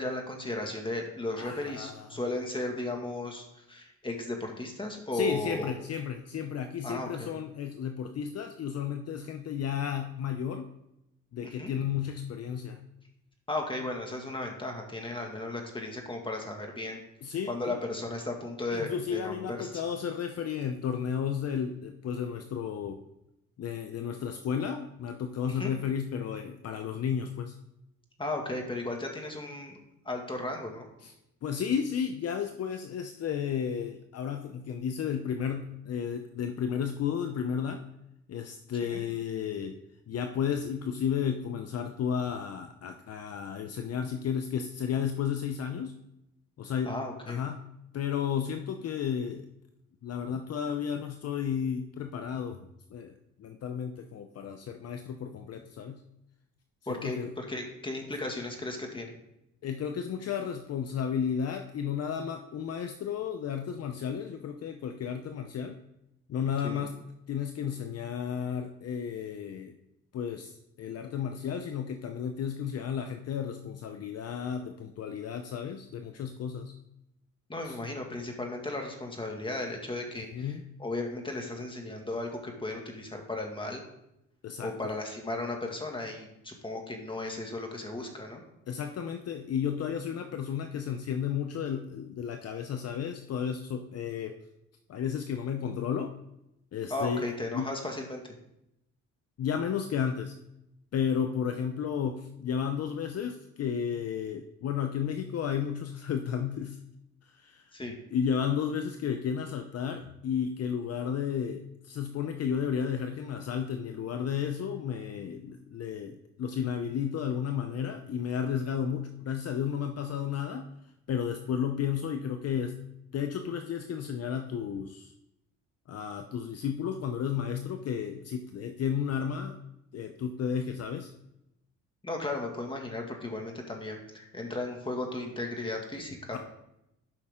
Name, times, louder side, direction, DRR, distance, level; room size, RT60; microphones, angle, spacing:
voice 1, 0.0-5.7 6.8-7.3 11.4-11.7 13.5-17.0 17.5-19.7 25.5-25.7 28.2-29.8 30.1-30.9 38.8-39.0 46.9-47.4 56.9-59.1 66.6-66.9 77.5-80.5 80.8-83.8 84.6-88.4 96.9-98.2 107.7-107.9 132.0-136.4, left 2 dB, 15° left, 2 dB, 1.9 m, -35 dB
voice 2, 1.4-2.2 5.1-10.7 11.3-12.8 17.2-17.8 18.7-23.0 23.6-27.5 31.0-31.1 31.4-37.8 38.3-39.8 40.1-45.9 46.6-47.0 47.3-47.6 47.9-49.5 50.0-52.6 52.9-56.0 56.9-57.3 59.6-65.8 66.3-67.0 67.3-69.7 70.1-76.7 77.6-77.8 80.3-80.6 84.4-84.9 88.7-94.4 94.9-96.1 96.7-97.3 97.5-97.7 99.4-100.3 100.9-106.8 107.2-107.7 108.1-120.7 121.1-122.8 123.1-125.1 125.9-129.6 129.9-131.1 136.3-136.4, left 8 dB, 55° left, 6 dB, 0.7 m, -33 dB
12.0 x 5.5 x 3.7 m, 0.84 s
cardioid pair, 90°, 30 cm